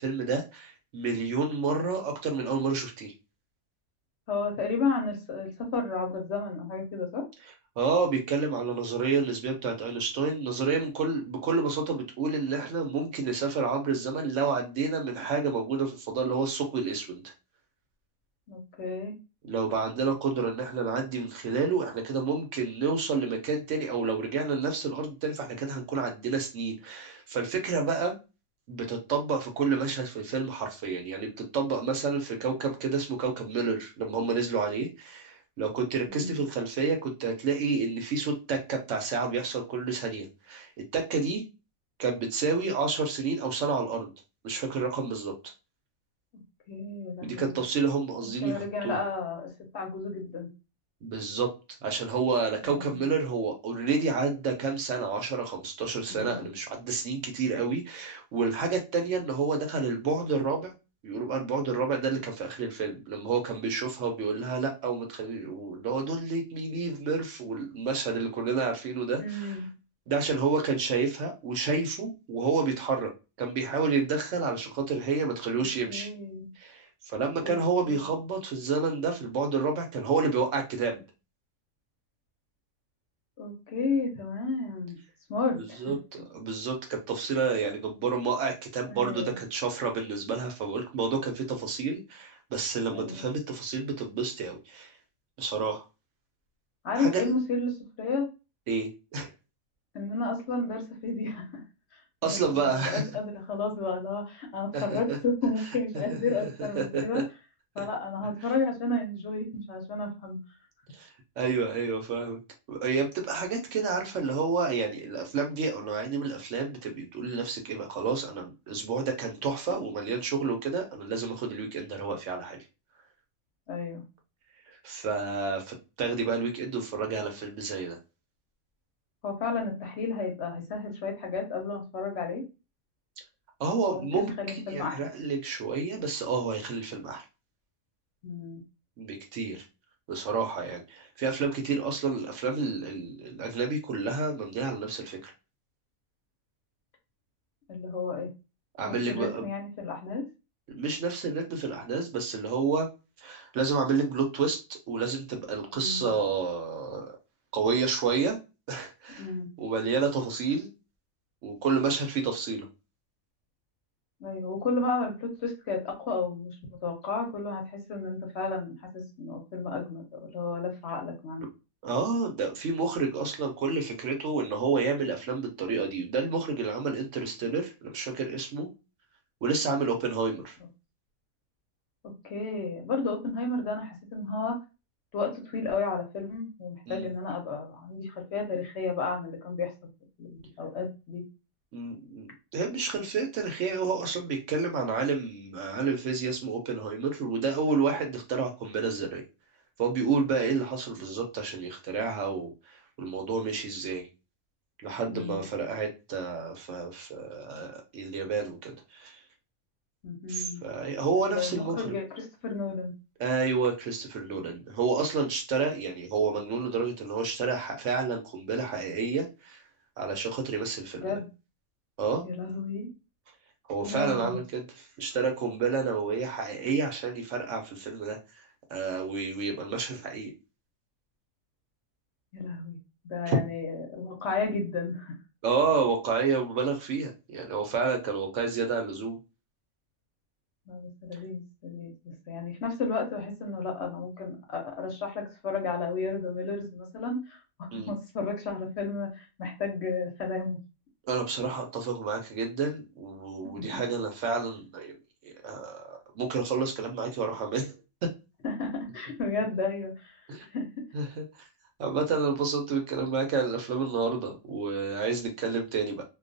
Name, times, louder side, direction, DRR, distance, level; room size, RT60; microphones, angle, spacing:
voice 1, 0.0-3.1 7.8-17.3 19.4-28.1 28.7-41.4 42.0-44.1 44.4-45.3 47.2-49.0 51.0-51.5 51.8-60.7 61.0-69.6 70.1-73.1 73.4-76.1 76.6-81.0 85.6-94.9 95.4-95.8 97.0-97.3 98.7-99.3 102.2-103.0 104.7-105.2 106.4-106.5 106.7-107.2 110.9-111.1 111.4-112.4 112.7-122.6 124.8-128.0 133.6-137.2 139.0-139.6 140.1-145.3 148.8-149.4 150.7-152.9 153.2-157.1 157.5-158.4 158.7-159.3 159.6-160.7 161.4-162.7 171.8-178.7 179.4-180.6 186.9-187.1 191.7-199.2 199.8-204.1 204.8-209.2 210.3-211.9 213.2-219.6 220.0-221.1 222.0-222.3 223.7-228.2 228.7-230.3 233.3-233.4 235.4-239.2 247.7-247.9 251.1-255.0 255.2-257.7 260.3-260.5 260.9-261.2 261.8-266.0, right 5 dB, 65° right, 4 dB, 0.9 m, -30 dB
voice 2, 4.3-7.2 18.5-19.1 36.1-36.4 46.7-47.6 48.2-50.5 52.6-53.0 56.1-56.5 69.2-69.7 75.9-76.5 77.4-78.0 83.4-85.0 85.3-85.9 88.9-89.3 92.9-93.2 96.8-98.3 99.9-101.6 102.2-107.2 107.8-110.4 123.7-124.0 129.2-132.4 133.9-135.1 138.2-138.6 147.7-148.3 148.8-150.2 155.7-156.1 159.2-159.5 164.2-166.5 166.8-171.4 182.0-184.6 185.1-189.7 190.2-191.2 205.1-205.5 210.0-210.6 211.2-212.9 221.0-221.3 222.2-222.9 223.8-224.4 232.3-232.8 233.1-235.2 240.7-247.4 247.7-250.6 258.4-260.1 260.5-260.8, left 3 dB, 60° left, 2 dB, 0.8 m, -32 dB
2.3 x 2.3 x 2.5 m, 0.27 s
omnidirectional pair, 1.4 m